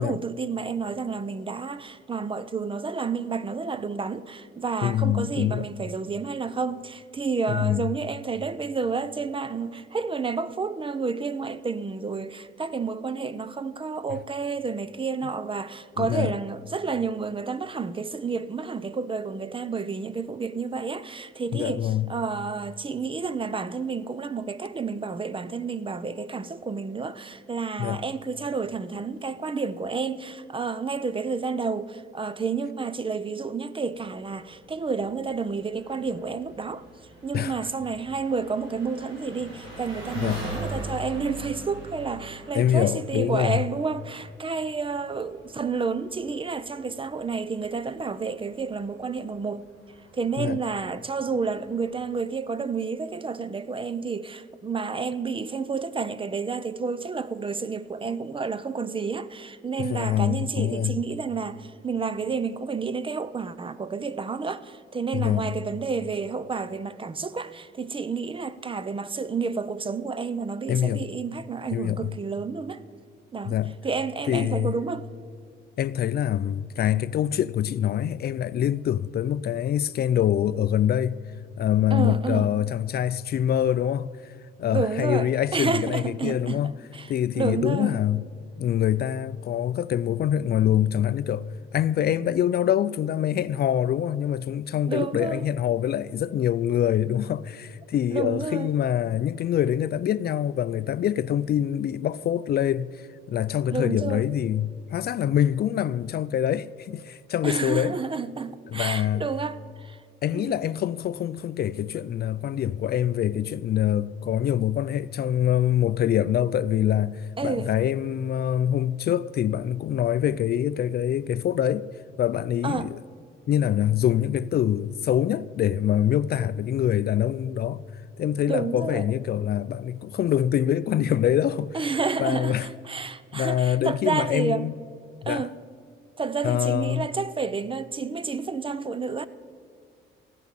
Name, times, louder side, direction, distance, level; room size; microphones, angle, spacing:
voice 1, 0.0-36.8 37.2-49.7 50.1-72.8 73.3-73.6 73.8-75.1 81.9-82.5 84.7-86.6 86.9-88.0 94.9-95.5 98.1-98.7 103.7-104.3 107.4-110.0 110.3-110.6 117.4-117.7 122.6-122.9 128.5-129.1 131.7-134.7 135.3-135.5 136.2-139.3, right 5 dB, 25° right, 0.6 m, -30 dB
voice 2, 4.8-5.7 7.5-7.9 16.0-16.3 21.5-22.1 27.8-28.0 37.3-37.6 40.2-40.4 42.5-43.6 50.4-50.6 59.8-61.0 65.1-65.6 70.7-71.1 71.7-72.1 73.5-73.7 74.3-74.7 75.8-81.2 81.6-84.3 84.6-86.7 87.1-88.2 88.6-91.5 91.7-107.9 108.7-109.3 110.2-121.9 122.2-123.0 123.5-127.8 128.2-131.8 132.2-132.7 133.3-134.7 135.2-135.5 136.4-137.1, left 10 dB, 50° left, 0.4 m, -25 dB
Engine, 33.9-52.0, right 2 dB, 80° right, 4.7 m, -43 dB
15.0 x 9.2 x 7.5 m
cardioid pair, 90°, 20 cm